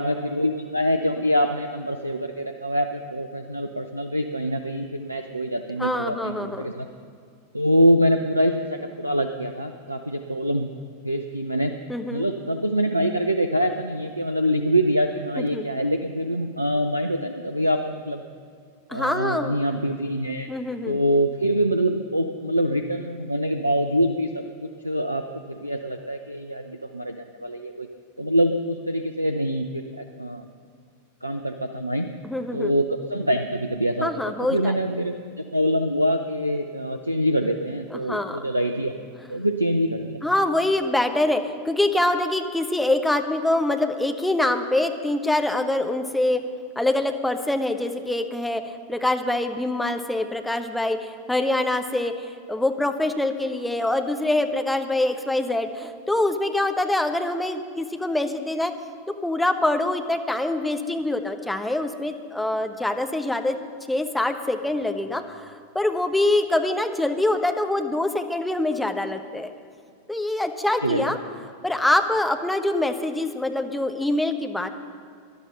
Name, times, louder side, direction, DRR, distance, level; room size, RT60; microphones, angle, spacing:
voice 1, 0.0-6.9 7.5-10.7 11.0-11.7 12.1-18.2 18.9-20.5 20.9-27.9 28.2-30.5 31.2-32.1 32.5-38.9 39.3-40.2 70.8-71.1, equal, 85° right, 7 dB, 0.6 m, -25 dB
voice 2, 5.8-6.7 11.9-12.3 15.4-15.7 18.9-19.5 20.5-21.0 32.2-32.7 34.0-34.8 38.1-38.4 40.2-46.4 46.8-48.6 48.9-52.1 52.5-58.7 59.2-63.6 63.9-69.5 70.1-71.2 71.6-74.7, left 1 dB, 5° left, 6 dB, 1.1 m, -24 dB
18.5 x 11.5 x 5.8 m, 2.2 s
figure-of-eight pair, 90°, 0 cm